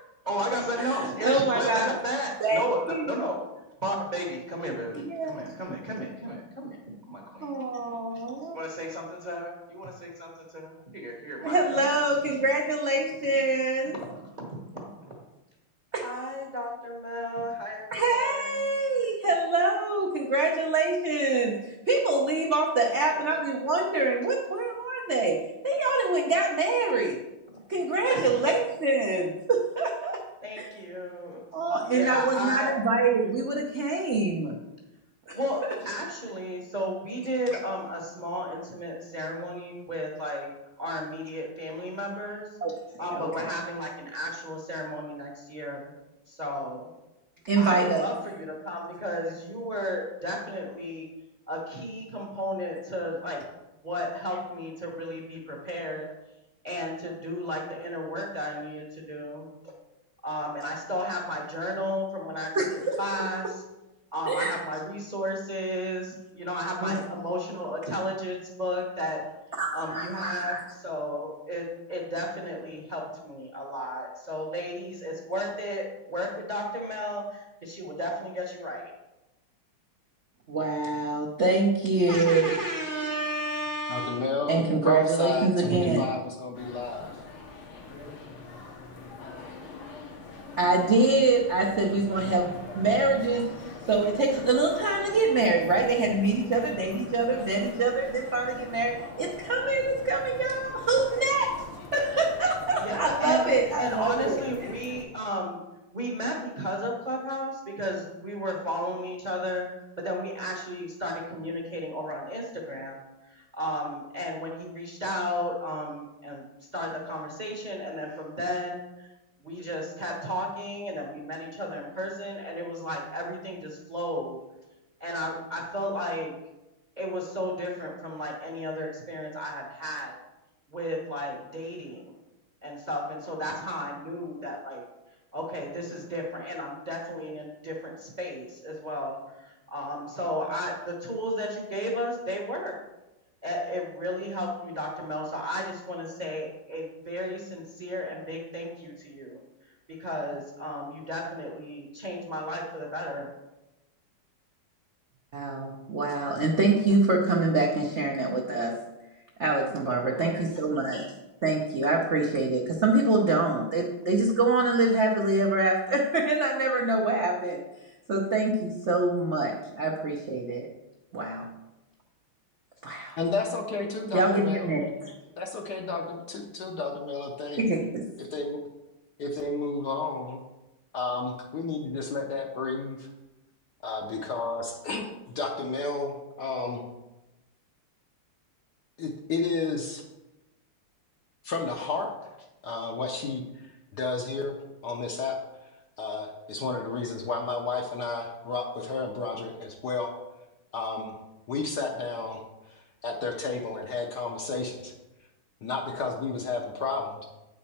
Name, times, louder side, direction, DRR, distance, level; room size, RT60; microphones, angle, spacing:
voice 1, 0.2-3.4 3.8-6.8 7.1-7.6 8.5-11.7 14.4-15.1 16.0-18.7 22.8-23.0 23.3-23.4 27.5-27.6 28.1-28.6 30.4-31.4 31.8-32.8 35.3-40.5 40.8-42.6 43.0-45.9 46.3-46.9 47.5-51.1 51.5-53.4 53.8-56.1 56.6-59.7 60.2-63.6 64.1-69.2 69.7-78.9 102.7-103.5 103.8-105.6 105.9-116.4 116.7-119.1 119.4-124.4 125.0-126.3 127.0-130.2 130.7-132.1 132.6-134.8 135.3-142.7 143.4-153.3 159.9-160.5, equal, 30° right, -1 dB, 0.9 m, -33 dB
voice 2, 0.8-1.9 2.4-3.1 4.9-5.4 7.4-8.6 11.4-14.0 15.9-16.0 17.9-25.4 25.6-27.2 27.7-30.2 30.6-30.7 31.5-34.5 35.3-35.4 42.6-42.7 43.1-43.3 47.4-48.1 62.6-63.0 64.3-64.6 66.8-67.0 69.6-70.6 80.5-84.2 84.5-86.0 90.6-93.4 93.9-98.9 99.2-101.5 101.9-104.4 155.3-158.7 159.4-161.1 161.4-167.6 168.1-170.7 171.1-171.5 172.8-173.2 174.1-175.1 177.6-178.0, right 3 dB, 60° right, -1 dB, 0.7 m, -25 dB
voice 3, 83.9-87.2 173.2-174.7 175.4-177.6 178.2-178.7 179.2-180.4 180.9-183.1 183.8-186.9 189.0-190.0 191.4-192.3 192.6-194.6 194.8-195.4 196.0-200.1 200.7-201.2 201.5-204.9 205.6-207.2, left 4 dB, 65° left, 2 dB, 1.1 m, -32 dB
sound 1, 86.5-105.0, left 4 dB, 80° left, 2.0 m, -43 dB
8.7 x 5.3 x 4.2 m, 0.99 s
omnidirectional pair, 2.4 m